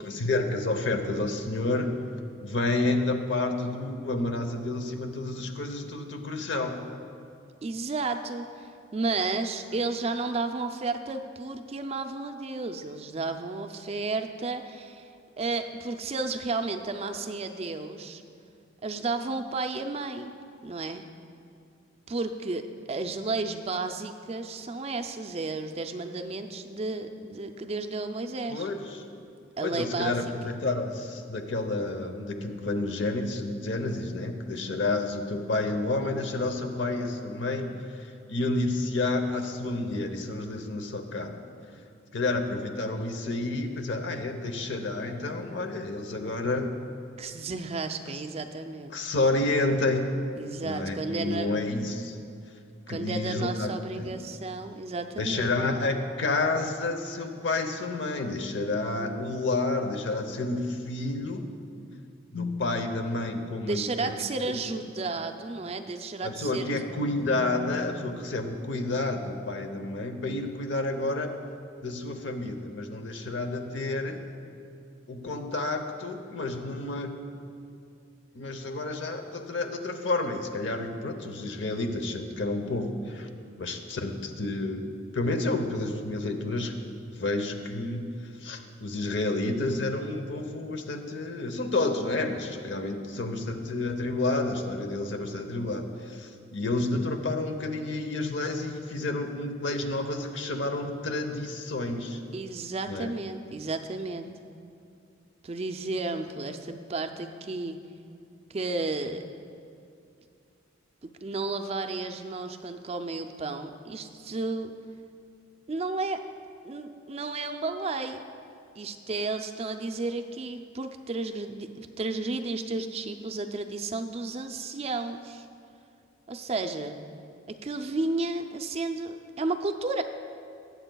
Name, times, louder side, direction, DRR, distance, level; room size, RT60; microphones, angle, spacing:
voice 1, 0.0-2.0 2.4-6.8 28.5-29.0 29.6-41.4 42.1-46.7 48.9-50.1 50.6-52.2 52.9-54.1 55.2-61.5 62.3-64.1 64.5-64.6 66.2-71.3 71.8-74.2 75.1-77.2 78.3-83.3 83.6-84.8 85.1-86.7 87.1-88.1 88.4-102.2 102.9-103.1, left 2 dB, 65° left, 6 dB, 0.8 m, -30 dB
voice 2, 7.6-15.1 15.4-18.2 18.8-20.3 20.6-21.0 22.1-28.7 29.6-30.2 47.2-49.0 50.4-51.5 52.9-55.5 63.7-66.8 102.3-104.3 105.4-107.8 108.5-109.2 111.0-114.7 115.7-116.2 116.6-118.2 118.8-125.5 126.3-127.0 127.5-130.0, right 3 dB, 30° right, 6 dB, 0.4 m, -32 dB
sound 1, 62.3-62.9 65.8-69.3, left 4 dB, 45° left, 0.5 m, -41 dB
20.5 x 7.9 x 2.3 m, 2.5 s
head